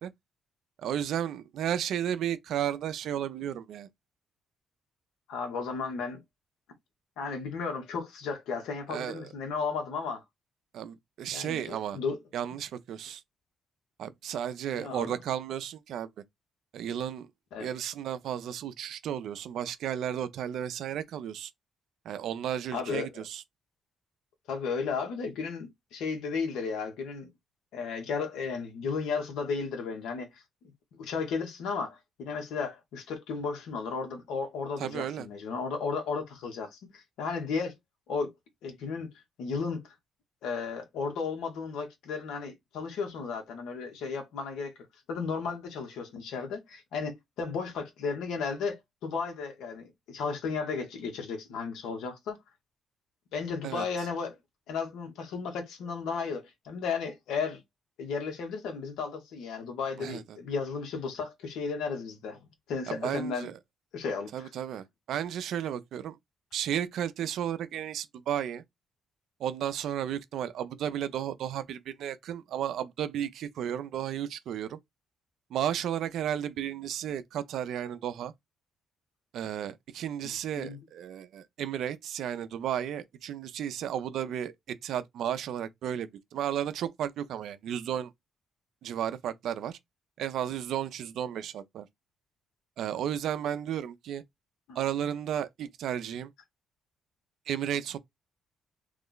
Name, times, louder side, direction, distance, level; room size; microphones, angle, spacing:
voice 1, 0.8-3.9 8.9-9.3 10.7-12.0 12.3-13.2 14.0-16.1 16.7-17.3 17.6-21.5 22.0-23.4 34.8-35.3 53.6-53.8 60.0-60.2 62.9-63.6 64.3-66.2 66.5-68.6 69.4-74.8 75.5-78.3 79.3-88.1 88.8-89.8 90.2-91.9 92.8-94.2 94.7-96.3 97.5-98.0, right 10 dB, 75° right, 0.4 m, -33 dB
voice 2, 5.3-6.2 7.2-10.2 11.3-12.2 14.7-15.1 17.5-17.7 22.7-23.2 24.5-27.3 27.7-30.4 31.0-37.7 38.1-38.3 38.6-39.1 39.4-39.9 40.4-52.4 53.3-54.4 54.7-57.6 58.0-62.4 62.7-63.5 63.9-64.5 80.2-80.8 94.7-94.8, left 5 dB, 85° left, 1.0 m, -34 dB
3.1 x 2.1 x 3.7 m
cardioid pair, 90°, 0 cm